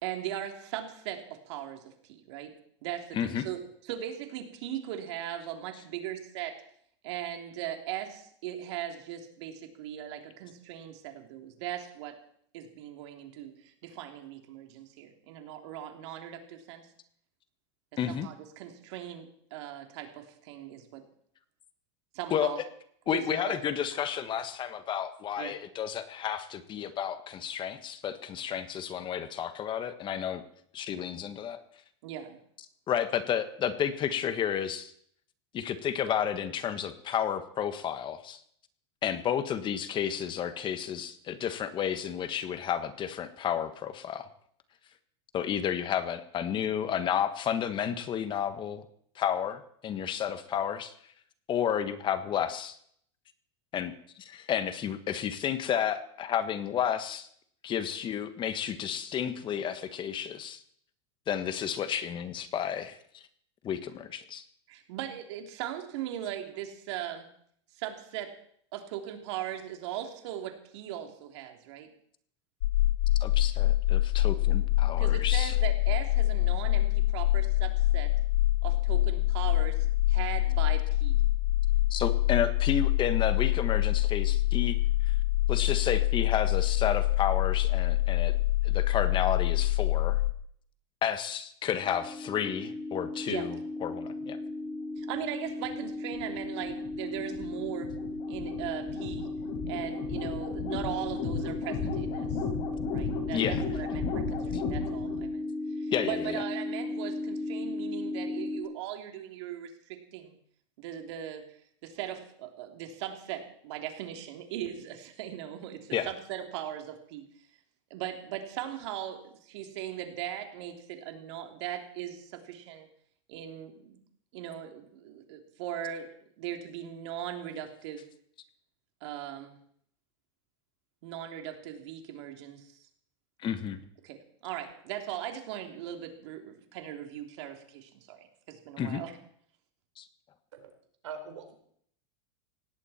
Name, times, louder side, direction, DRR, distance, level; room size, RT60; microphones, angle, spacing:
voice 1, 0.0-2.6 2.8-6.5 7.0-12.2 12.5-16.9 18.1-21.0 22.1-22.6 23.1-23.6 25.4-25.5 32.0-32.4 64.7-67.3 67.7-68.4 68.7-71.9 75.0-78.1 78.6-81.2 93.3-93.5 95.0-97.9 98.3-99.3 99.7-102.3 102.9-105.5 105.8-110.3 110.8-111.5 111.8-117.2 117.9-122.9 123.3-124.0 124.3-128.0 129.0-129.5 131.0-132.8 134.0-139.1, right 11 dB, 65° right, 4 dB, 3.3 m, -39 dB
voice 2, 3.1-3.4 18.0-18.3 22.3-22.5 23.1-30.4 30.7-31.6 32.9-34.9 35.5-38.4 39.0-44.3 45.3-48.8 49.1-50.9 51.5-52.8 53.7-53.9 54.2-57.3 57.6-60.6 61.3-63.2 63.6-64.4 73.2-75.5 81.9-84.8 85.5-88.3 88.6-90.2 91.0-93.6 93.8-94.4 103.3-103.6 105.9-106.4 115.9-116.1 133.4-133.8 138.8-139.0 140.0-140.1, left 9 dB, 30° left, 11 dB, 1.5 m, -31 dB
sound 1, 72.6-90.3, left 16 dB, 80° left, 0.7 m, -25 dB
sound 2, 91.7-108.6, left 3 dB, 50° left, 5.4 m, -34 dB
voice 3, 141.0-141.5, right 5 dB, 85° right, 5 dB, 4.1 m, -42 dB
18.0 x 17.0 x 4.4 m, 0.65 s
supercardioid pair, 120°, 16 cm